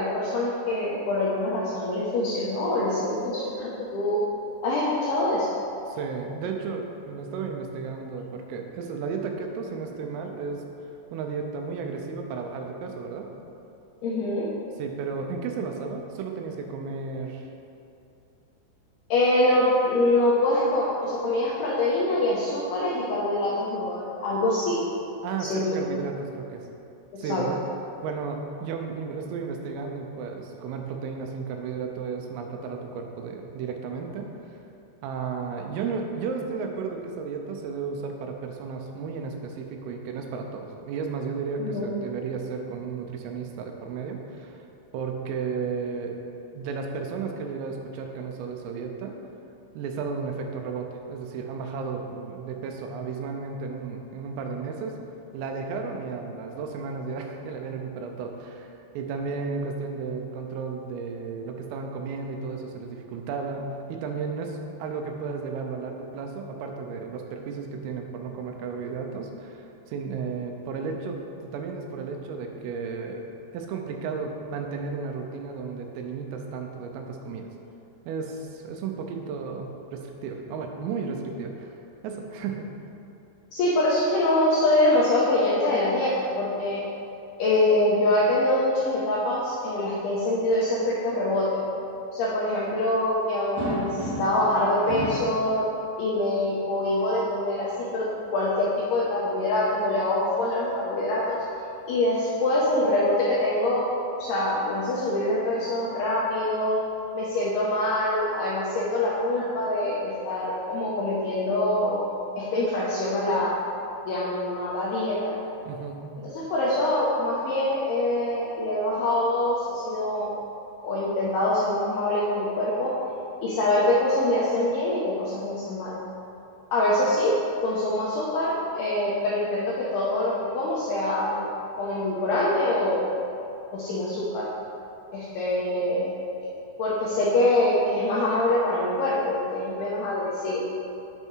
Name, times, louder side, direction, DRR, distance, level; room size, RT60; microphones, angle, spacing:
voice 1, 0.0-4.2 4.6-5.5 14.0-14.5 19.1-24.9 25.4-25.8 27.1-27.4 41.6-41.9 83.5-86.8 87.4-91.6 92.1-95.6 96.0-98.1 98.3-101.4 101.9-103.9 104.2-106.8 107.1-112.0 112.4-113.5 114.1-115.4 116.2-120.3 120.8-122.9 123.4-126.0 126.7-127.3 127.6-131.5 131.8-133.0 133.7-134.5 135.1-136.1 136.8-140.7, left 1 dB, 85° left, -7 dB, 2.3 m, -24 dB
voice 2, 5.9-10.7 11.1-13.3 14.8-17.5 25.2-26.7 27.2-27.6 28.0-34.3 35.0-44.6 44.9-46.1 46.5-49.2 49.7-55.0 55.3-73.3 73.5-77.5 78.1-81.7 82.0-82.7 115.7-116.2, right 5 dB, 85° right, 3 dB, 3.4 m, -33 dB
sound 1, 93.6-94.5 94.9-95.4 96.6-97.3 100.0-101.0 102.4-102.6 103.0-103.1 104.6-105.9, right 1 dB, 55° right, 2.5 m, -36 dB
8.4 x 5.5 x 4.6 m, 2.7 s
omnidirectional pair, 5.8 m